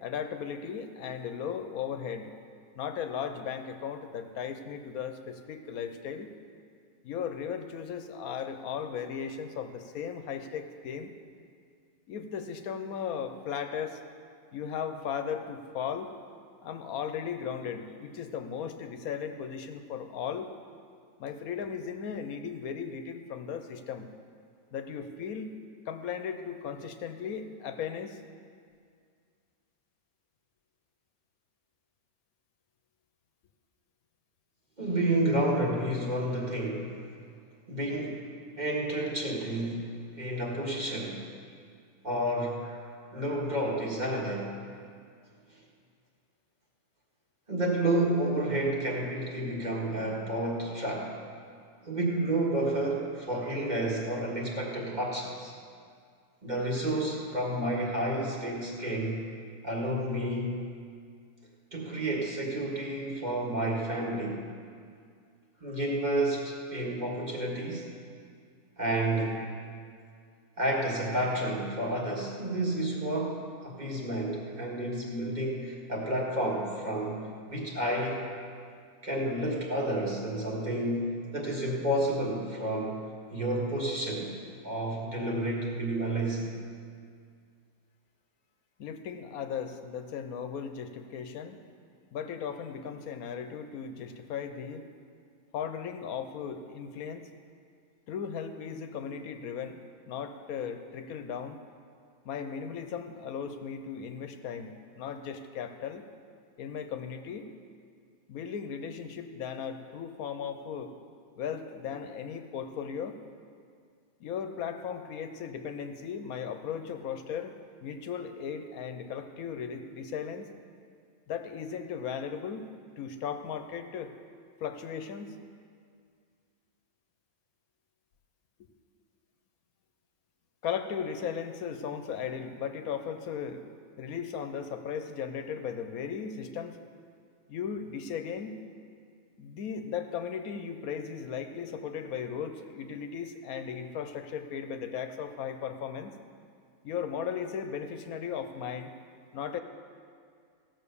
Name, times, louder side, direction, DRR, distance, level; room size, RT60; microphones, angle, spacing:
voice 1, 0.0-2.3 2.7-6.3 7.0-11.1 12.1-14.0 14.5-16.1 16.6-20.5 21.2-24.1 24.7-25.6 25.9-28.2 88.8-91.6 92.1-94.9 95.5-97.3 98.1-101.6 102.2-106.0 106.6-107.5 108.3-110.9 111.4-113.2 114.2-117.5 117.8-120.5 121.3-122.7 123.0-124.1 124.6-125.4 130.6-133.6 134.0-136.8 137.5-138.6 139.4-146.1 146.8-148.9 149.3-149.6, left 7 dB, 80° left, 8 dB, 1.2 m, -36 dB
voice 2, 34.8-37.0 37.7-38.3 38.6-41.2 42.0-42.8 43.1-44.6 47.5-51.2 51.8-55.5 56.4-59.2 59.6-60.6 61.7-64.4 65.6-67.9 68.8-69.4 70.6-78.2 79.0-84.4 84.6-86.5, right 1 dB, 30° right, -3 dB, 1.7 m, -30 dB
15.5 x 6.0 x 6.9 m, 2.2 s
omnidirectional pair, 1.5 m